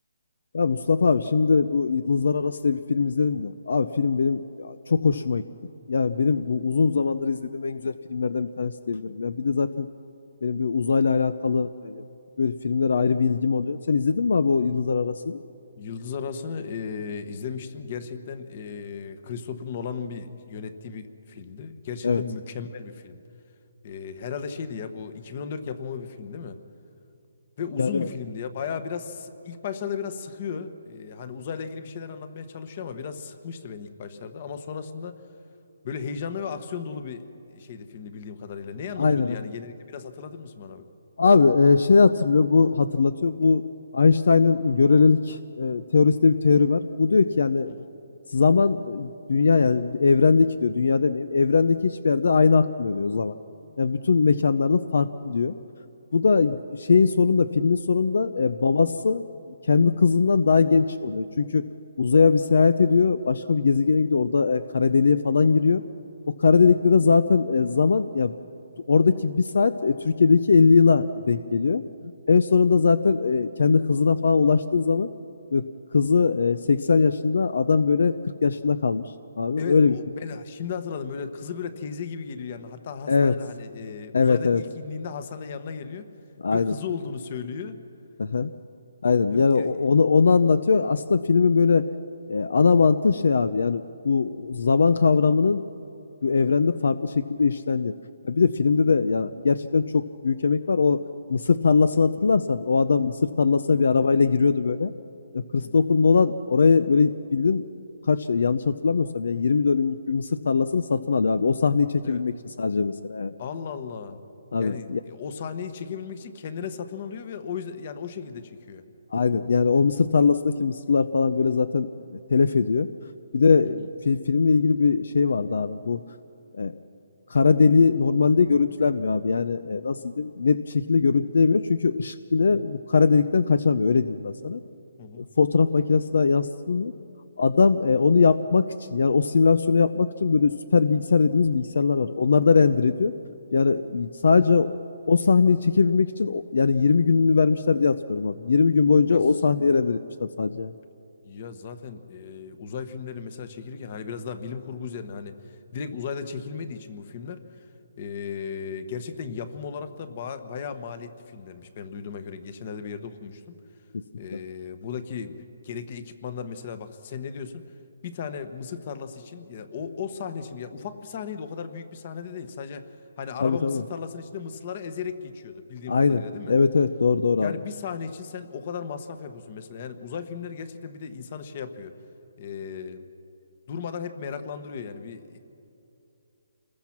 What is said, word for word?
Ya Mustafa abi, şimdi bu Yıldızlar Arası diye bir film izledim de. Abi film benim ya çok hoşuma gitti. Yani benim bu uzun zamandır izlediğim en güzel filmlerden bir tanesi diyebilirim. Ya bir de zaten benim bir uzayla alakalı e, böyle filmlere ayrı bir ilgim oluyor. Sen izledin mi abi o Yıldızlar Arası'nı? Yıldız Arası'nı e, izlemiştim. Gerçekten e, Christopher Nolan'ın bir yönettiği bir filmdi. Gerçekten Evet. mükemmel bir film. E, herhalde şeydi ya, bu iki bin on dört yapımı bir film değil mi? Ve uzun bir Yani filmdi ya. Bayağı biraz ilk başlarda biraz sıkıyor. E, hani uzayla ilgili bir şeyler anlatmaya çalışıyor ama biraz sıkmıştı beni ilk başlarda. Ama sonrasında böyle heyecanlı ve aksiyon dolu bir şeydi filmdi bildiğim kadarıyla. Neyi anlatıyordu aynen. yani genellikle, biraz hatırlatır mısın bana bir? Abi e, şey hatırlıyor, bu hatırlatıyor. Bu Einstein'ın görelilik e, teorisinde bir teori var. Bu diyor ki yani zaman e, dünya, yani evrendeki diyor, dünya demeyeyim, evrendeki hiçbir yerde aynı akmıyor diyor zaman. Yani bütün mekanlarda farklı diyor. Bu da şeyin sonunda, filmin sonunda e, babası kendi kızından daha genç oluyor. Çünkü uzaya bir seyahat ediyor, başka bir gezegene gidiyor, orada e, kara deliğe falan giriyor. O kara delikte de zaten e, zaman ya, oradaki bir saat e, Türkiye'deki elli yıla denk geliyor. En sonunda zaten e, kendi kızına falan ulaştığı zaman e, kızı e, seksen yaşında, adam böyle kırk yaşında kalmış abi. Evet, Öyle bir o şey. ben şimdi hatırladım, böyle kızı böyle teyze gibi geliyor yani, hatta hastanede Evet. hani e, Evet, uzaydan ilk evet. indiğinde hastanın yanına geliyor ve kızı Aynen. olduğunu söylüyor. Aha. Aynen. Evet Yani o- yani, onu onu anlatıyor. Aslında filmin böyle e, ana mantığı şey abi. Yani bu zaman kavramının bu evrende farklı şekilde işlendi. Ya bir de filmde de ya gerçekten çok büyük emek var. O mısır tarlasını hatırlarsan, o adam mısır tarlasına bir arabayla giriyordu böyle. Ya Christopher Nolan orayı böyle bildin, kaç, yanlış hatırlamıyorsam yani yirmi dönümlük bir mısır tarlasını satın alıyor abi. O sahneyi çekebilmek evet. için sadece mesela. Evet. Allah Allah. Yani Abi, e, o sahneyi çekebilmek için kendine satın alıyor ve o yüzden yani o şekilde çekiyor. aynen. Yani o mısır tarlasındaki mısırlar falan böyle zaten telef ediyor. Bir de fi- filmle ilgili bir şey vardı abi. Bu e, kara deliği normalde görüntülenmiyor abi. Yani e, nasıl diyeyim? Net bir şekilde görüntüleyemiyor. Çünkü ışık bile bu kara delikten kaçamıyor. Öyle diyeyim ben sana. Hı hı. Fotoğraf makinesine yansıtılmıyor. Adam e, onu yapmak için, yani o simülasyonu yapmak için böyle süper bilgisayar dediğimiz bilgisayarlar var. Onlar da render ediyor. Yani sadece o sahneyi çekebilmek için o- yani yirmi gününü vermişler diye hatırlıyorum abi. yirmi gün boyunca o Yaz. sahneyi render etmişler sadece yani. Ya zaten e, uzay filmleri mesela çekilirken hani biraz daha bilim kurgu üzerine, hani direkt uzayda çekilmediği için bu filmler e, gerçekten yapım olarak da ba bayağı maliyetli filmlermiş. Ben duyduğuma göre geçenlerde bir yerde okumuştum. Kesinlikle. E, buradaki gerekli ekipmanlar, mesela bak sen ne diyorsun? Bir tane mısır tarlası için ya o, o sahne için, ya ufak bir sahneydi, o kadar büyük bir sahnede değil. Sadece hani Tabii, araba tabii. mısır tarlasının içinde mısırları ezerek geçiyordu bildiğim kadarıyla, Aynen. değil mi? Evet, evet, doğru doğru abi. Yani bir sahne için sen o kadar masraf yapıyorsun mesela. Yani uzay filmleri gerçekten bir de insanı şey yapıyor. Ee, durmadan hep meraklandırıyor yani. Bir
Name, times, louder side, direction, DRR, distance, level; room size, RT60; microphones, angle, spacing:
voice 1, 0.5-5.4 5.9-9.9 10.4-12.0 12.4-15.4 22.0-22.2 27.8-28.1 39.0-39.4 41.2-43.6 43.9-47.7 48.3-53.4 53.8-55.5 56.1-59.3 59.7-61.6 62.0-65.8 66.4-68.3 68.9-75.1 75.5-75.6 75.9-78.2 78.4-79.0 79.4-79.9 83.1-83.4 84.1-84.6 86.4-86.7 88.2-88.5 89.0-91.9 92.3-95.6 96.2-97.9 98.2-101.0 101.3-104.9 105.3-107.6 108.1-112.3 112.6-113.3 114.5-115.0 119.1-122.9 123.3-126.0 126.5-126.7 127.3-134.6 135.2-136.9 137.4-143.1 143.5-150.7 163.9-164.0 173.4-173.8 175.9-176.2 176.5-177.5, left 5 dB, 65° left, 14 dB, 0.6 m, -21 dB
voice 2, 15.8-23.2 23.8-26.6 27.6-35.2 35.8-40.8 47.7-47.9 66.5-66.6 79.6-86.1 86.5-87.8 89.3-89.7 98.9-99.4 105.6-105.9 112.0-112.2 113.4-114.2 114.6-118.8 123.6-123.9 132.4-132.6 135.0-135.3 149.1-149.4 151.2-157.7 158.0-163.6 164.2-165.4 165.6-167.6 168.0-172.9 173.2-176.6 177.4-181.9 182.4-183.1 183.7-185.4, left 6 dB, 35° left, 11 dB, 1.2 m, -36 dB
27.5 x 20.5 x 6.0 m, 2.7 s
hypercardioid pair, 170°, 0 cm